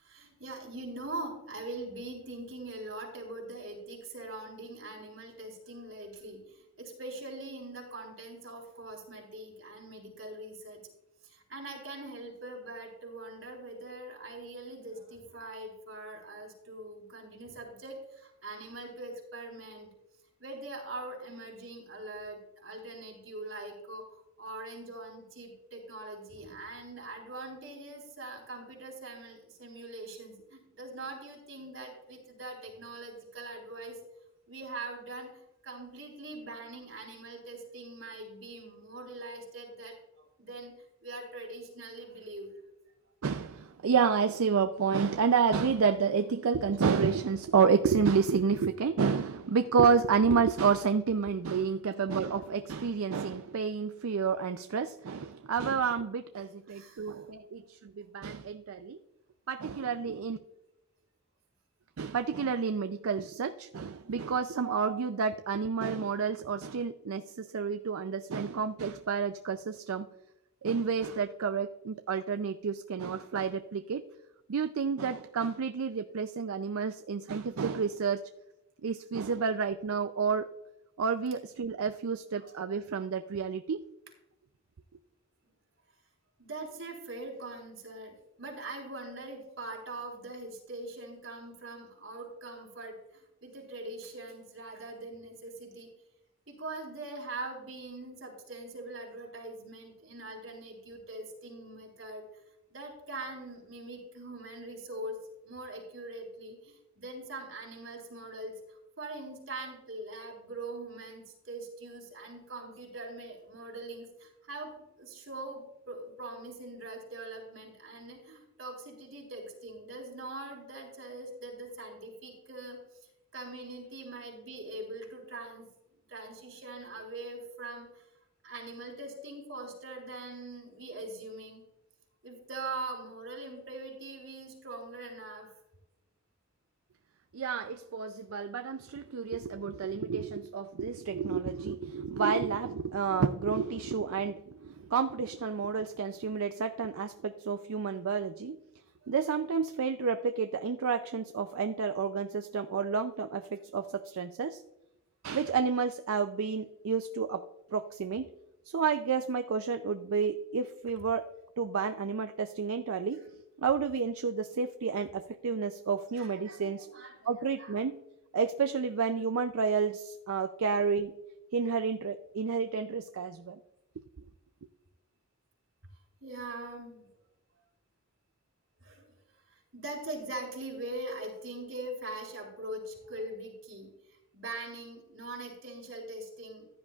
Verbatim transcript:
Yeah, you know, I will be thinking a lot about the ethics surrounding animal testing lately, especially in the contents of cosmetic and medical research. And I can help uh, but to wonder whether I really justified for us to continue subject animal to experiment where there are emerging alert, alternative like uh, orange on chip technology and advantages uh, computer simul- simulations. Does not you think that with the technological advice we have done, completely banning animal testing might be more realistic that than we are traditionally believed? Yeah, I see your point, and I agree that the ethical considerations are extremely significant because animals are sentient beings capable of experiencing pain, fear, and stress. However, I'm a bit hesitant to say it should be banned entirely, particularly in particularly in medical research, because some argue that animal models are still necessary to understand complex biological system in ways that current alternatives cannot fly replicate. Do you think that completely replacing animals in scientific research is feasible right now, or are we still a few steps away from that reality? That's a fair concern, but I wonder if part of the hesitation come from our comfort with the traditions rather than necessity, because there have been substantial advertisement in alternative testing method that can mimic human resource more accurately than some animals models. For instance, lab grow humans test tubes and computer ma- modelings have show pro- promise in drugs development and toxicity testing. Does not that suggest that the scientific uh, community might be able to trans- transition away from animal testing faster than we assuming if the moral imperative is stronger enough? Yeah, it's possible, but I'm still curious about the limitations of this technology. While lab uh, grown tissue and computational models can stimulate certain aspects of human biology, they sometimes fail to replicate the interactions of entire organ system or long-term effects of substances which animals have been used to approximate. So I guess my question would be, if we were to ban animal testing entirely, how do we ensure the safety and effectiveness of new medicines or treatment, especially when human trials uh, carry inherent, inherent risk as well? Yeah, that's exactly where I think a FASH approach could be key. Banning non essential testing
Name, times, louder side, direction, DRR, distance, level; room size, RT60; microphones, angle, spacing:
voice 1, 0.0-10.8 11.2-19.9 20.4-34.0 34.5-40.7 41.0-42.5 56.4-57.7 58.0-58.1 82.4-82.5 86.4-95.9 96.5-102.4 102.7-105.2 105.4-122.8 123.3-125.7 126.1-128.1 128.4-131.6 132.2-135.5 166.2-167.8 176.2-177.1 178.8-179.1 179.5-186.7, right 2 dB, 65° right, 1 dB, 3.7 m, -42 dB
voice 2, 43.2-59.0 59.5-60.4 62.0-70.1 70.6-74.0 74.5-78.2 78.8-80.5 81.0-83.8 137.3-148.6 149.1-154.6 155.2-157.4 157.7-158.3 158.7-161.3 161.6-163.2 163.6-166.9 167.3-168.0 168.3-171.1 171.5-173.6, right 6 dB, 85° right, 8 dB, 0.5 m, -30 dB
15.0 x 10.5 x 2.4 m, 0.91 s
head